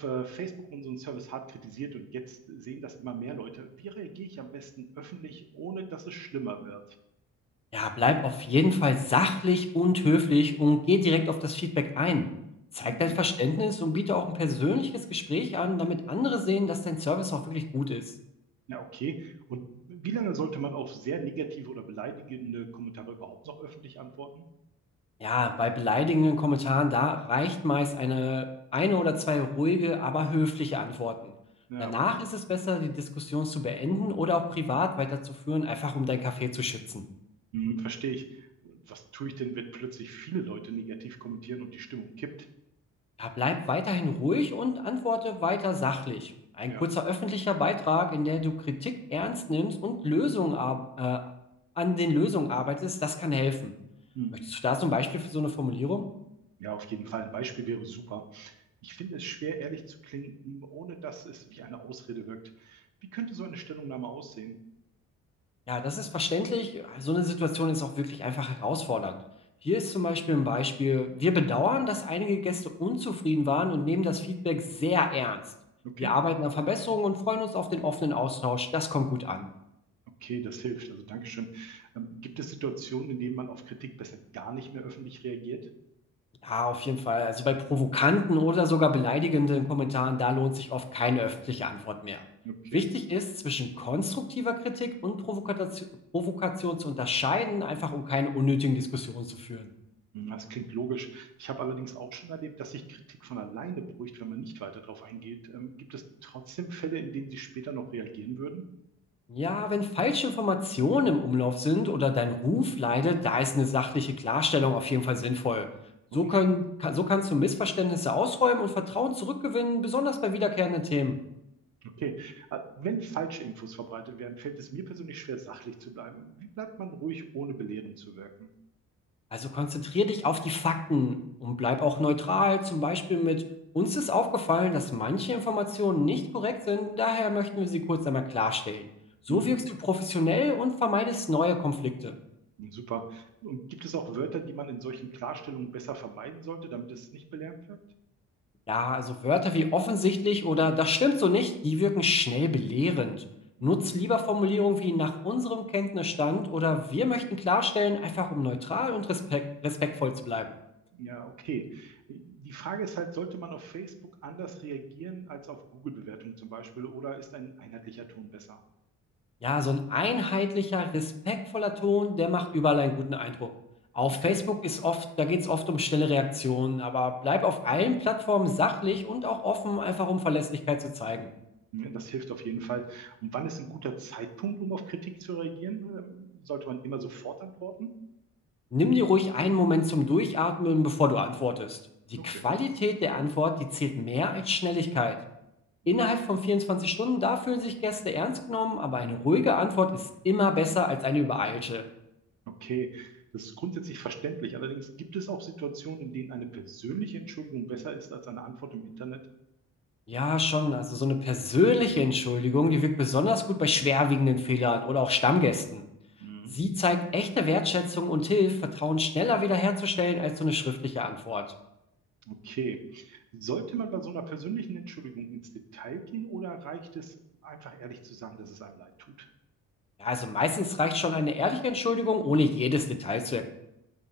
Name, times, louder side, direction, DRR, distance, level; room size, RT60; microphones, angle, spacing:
voice 1, 0.0-6.8 12.8-13.2 18.7-24.4 31.7-31.9 37.5-42.3 46.7-46.8 54.1-54.3 56.6-58.6 58.8-62.8 63.1-64.5 76.0-76.1 80.2-85.6 92.4-92.8 100.1-108.6 116.3-116.4 121.8-128.5 139.3-139.6 142.6-147.8 153.6-154.0 160.9-163.9 164.2-168.6 174.2-174.4 181.7-187.9 192.2-192.5 202.6-209.2 216.2-216.6 222.3-225.4 225.7-227.1 227.4-229.3, right 6 dB, 45° right, 8 dB, 0.5 m, -37 dB
voice 2, 7.7-12.3 12.7-18.0 25.2-28.5 28.7-31.3 31.8-37.0 43.2-46.3 46.6-51.2 51.8-53.7 54.5-56.1 65.7-69.2 69.6-75.4 76.0-79.5 86.4-92.2 92.7-95.9 96.1-99.7 109.3-115.7 116.1-121.1 129.3-133.4 133.7-138.9 139.3-139.6 139.8-142.2 148.7-153.2 153.6-160.5 169.4-173.5 173.9-181.3 188.7-191.8 192.1-195.2 195.9-201.8 210.1-215.8 216.5-221.4 230.0-233.4, left 3 dB, 15° left, 9 dB, 0.4 m, -27 dB
3.3 x 2.7 x 4.0 m, 0.83 s
hypercardioid pair, 40°, 40 cm